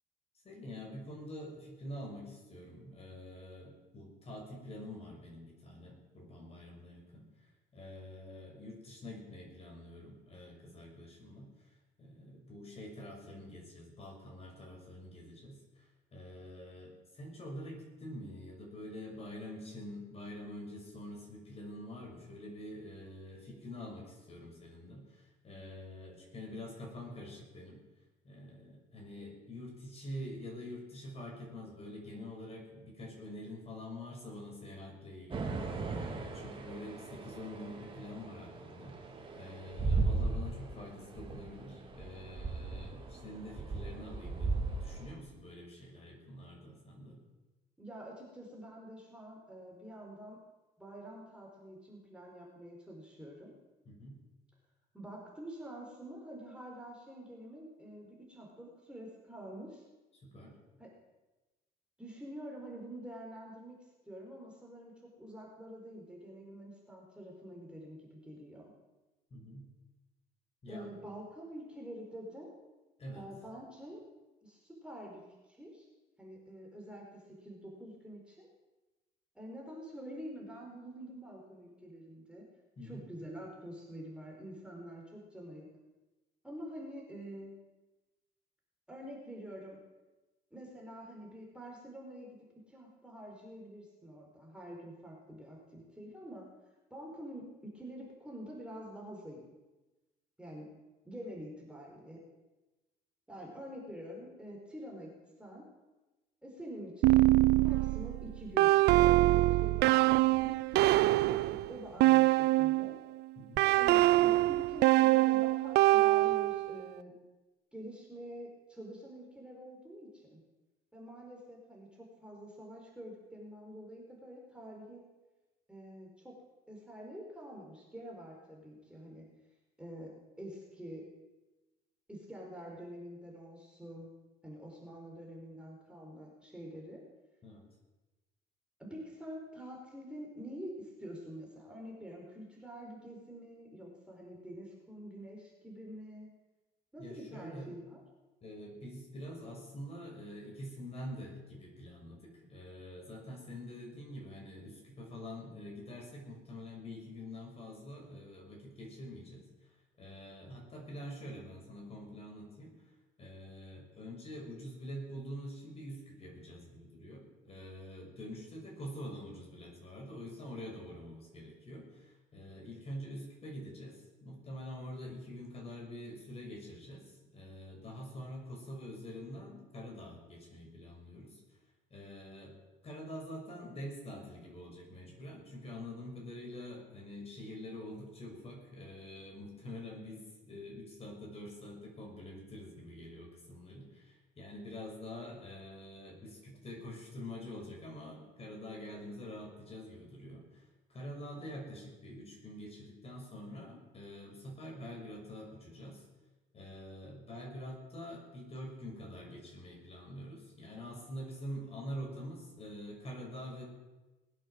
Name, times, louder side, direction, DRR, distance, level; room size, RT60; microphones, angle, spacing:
voice 1, 0.4-27.8 28.2-47.2 53.8-54.2 60.2-60.6 69.3-69.7 70.6-70.9 73.0-73.3 82.8-83.0 113.4-113.6 137.4-137.6 147.0-147.7 148.4-162.9 163.2-181.6 181.9-182.5 182.8-206.1 206.5-213.7, left 1 dB, 35° left, 0 dB, 6.4 m, -46 dB
ventilador de mesa, 35.3-45.1, right 3 dB, 30° right, 3.0 m, -37 dB
voice 2, 47.8-50.4 50.8-53.5 54.9-59.8 60.8-60.9 62.0-68.7 70.7-72.5 73.1-74.0 74.4-75.2 75.5-75.9 76.2-78.5 79.3-82.4 82.8-85.7 86.4-87.6 88.9-89.8 90.5-92.3 92.7-96.5 96.9-99.5 100.4-100.7 101.0-102.2 103.3-105.1 105.4-105.7 106.4-107.1 107.6-110.0 110.4-112.9 113.8-117.1 117.7-120.4 120.9-125.0 125.7-126.4 126.7-129.3 129.8-131.1 132.1-134.1 134.4-137.0 138.8-146.3 146.9-148.0, equal, 5° right, -2 dB, 4.4 m, -47 dB
sound 1, 107.0-113.0 113.6-116.8, right 18 dB, 80° right, 0.4 m, -25 dB
20.5 x 8.7 x 7.6 m, 1.1 s
cardioid pair, 110°, 17 cm